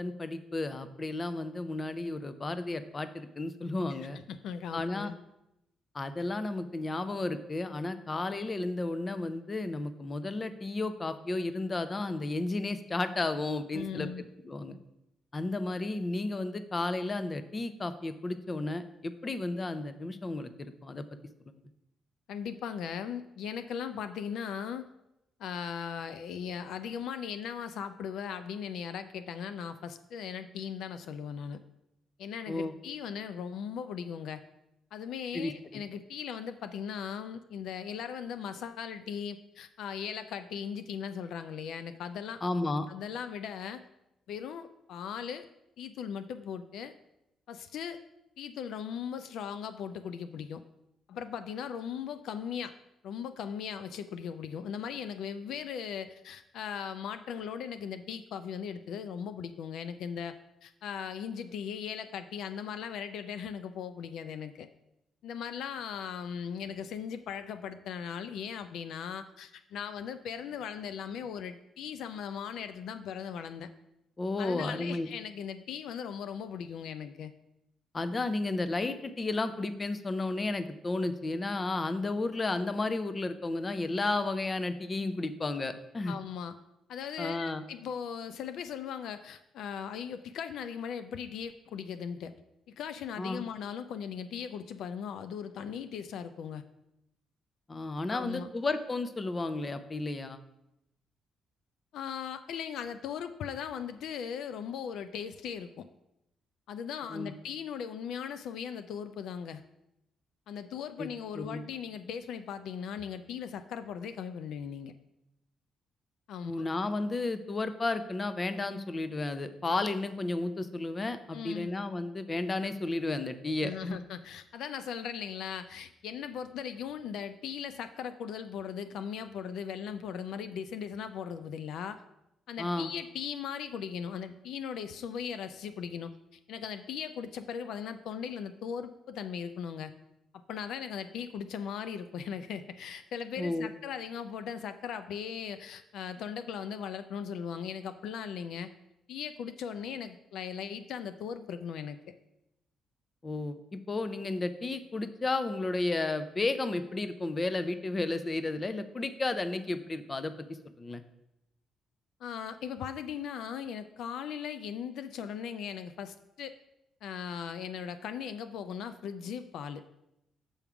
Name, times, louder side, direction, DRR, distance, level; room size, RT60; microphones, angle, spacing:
voice 1, 0.0-4.2 4.7-5.1 5.9-14.1 14.4-14.8 15.3-21.0 32.5-32.7 35.3-35.8 42.4-42.9 74.2-75.1 77.9-86.2 87.2-87.6 93.2-93.4 97.7-100.4 107.1-107.3 111.0-111.1 111.3-111.6 116.4-124.0 132.6-132.9 143.4-143.7 153.2-160.3 160.8-161.0, left 2 dB, 30° left, 11 dB, 0.6 m, -33 dB
voice 2, 4.0-5.1 13.7-14.2 22.3-24.9 25.4-31.6 32.2-34.4 34.9-42.4 42.9-43.8 44.3-45.5 45.8-46.9 47.5-48.0 48.4-50.6 51.1-52.7 53.0-60.4 60.6-64.7 65.2-73.7 74.4-77.3 86.1-86.6 86.9-92.3 92.7-96.6 98.1-98.5 101.9-105.9 106.7-109.6 110.5-114.9 116.3-116.7 121.3-121.7 123.6-132.0 132.5-139.9 140.3-148.7 149.1-152.0 162.2-166.6 167.0-169.8, left 7 dB, 75° left, 10 dB, 0.4 m, -38 dB
7.0 x 3.5 x 5.9 m, 0.87 s
cardioid pair, 90°, 0 cm